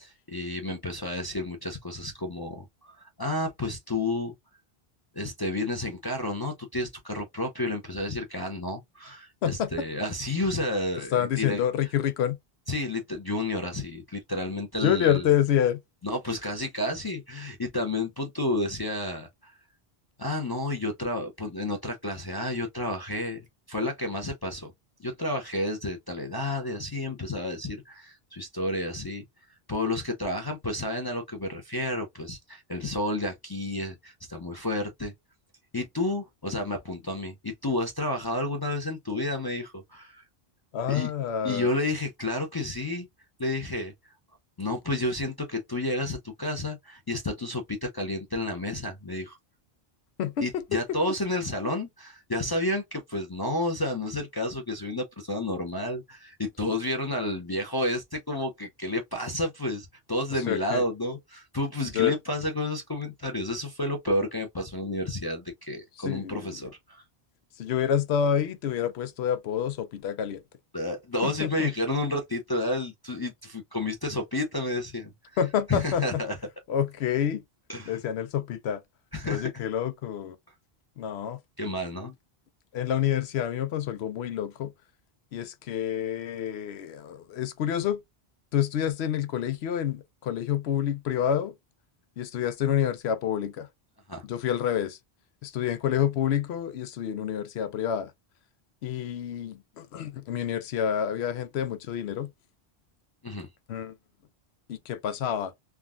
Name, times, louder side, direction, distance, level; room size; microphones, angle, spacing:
voice 1, 0.0-4.3 5.1-11.6 12.7-15.3 16.0-19.5 20.2-24.7 25.0-29.2 29.7-35.1 35.7-40.2 40.9-41.1 41.4-43.1 43.4-43.9 44.6-49.4 50.4-67.0 70.7-75.1 75.7-76.4 77.7-78.0 79.1-79.5 81.6-82.1 94.1-94.2 103.2-103.5, left 1 dB, 30° left, 0.5 m, -31 dB
voice 2, 11.1-12.4 14.8-15.8 40.7-41.7 50.2-50.6 50.9-51.0 60.3-60.8 61.9-62.1 66.0-66.6 67.6-70.4 71.2-71.7 75.4-76.0 76.7-77.4 77.9-78.8 79.3-80.4 81.0-81.4 82.7-84.7 85.3-88.0 88.5-91.5 92.2-93.7 94.3-95.0 95.4-98.1 98.8-102.3 103.7-103.9 104.7-105.5, left 9 dB, 90° left, 0.9 m, -28 dB
3.5 x 2.2 x 2.3 m
omnidirectional pair, 1.1 m